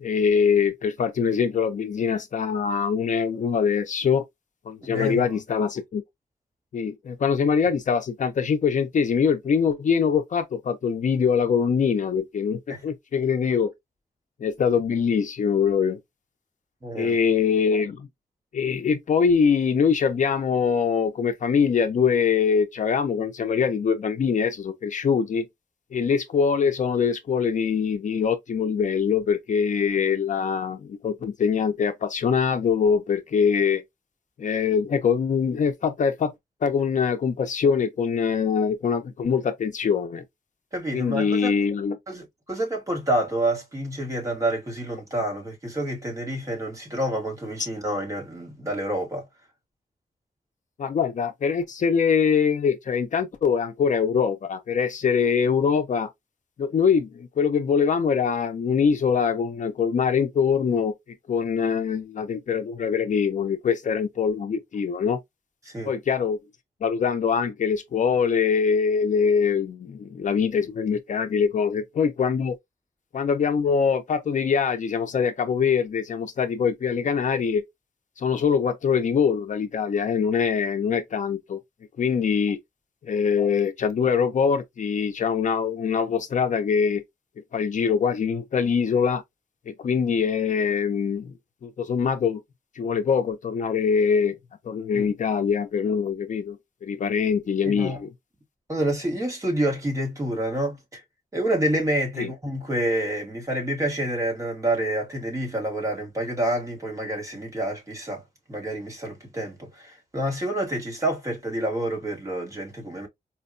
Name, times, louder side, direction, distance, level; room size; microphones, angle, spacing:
voice 1, 0.0-4.2 4.7-6.0 6.7-13.7 14.4-16.0 17.0-18.1 18.5-25.5 25.9-33.8 34.4-36.3 36.6-40.2 40.9-42.0 50.8-56.1 56.6-60.9 61.3-65.2 65.8-66.4 66.8-72.6 73.1-77.6 78.2-81.6 82.0-82.6 83.0-87.0 87.5-89.2 89.7-91.3 91.6-92.4 92.8-94.4 94.6-98.1 102.2-102.3, left 6 dB, 55° left, 0.5 m, -23 dB
voice 2, 4.8-5.2 12.7-12.8 16.8-17.2 40.7-41.6 42.1-49.2 65.6-65.9 94.9-95.1 97.6-98.0 98.7-101.0 101.3-108.2 108.5-113.1, right 1 dB, 20° right, 1.2 m, -28 dB
4.4 x 2.2 x 2.4 m
wide cardioid pair, 170°, 15 cm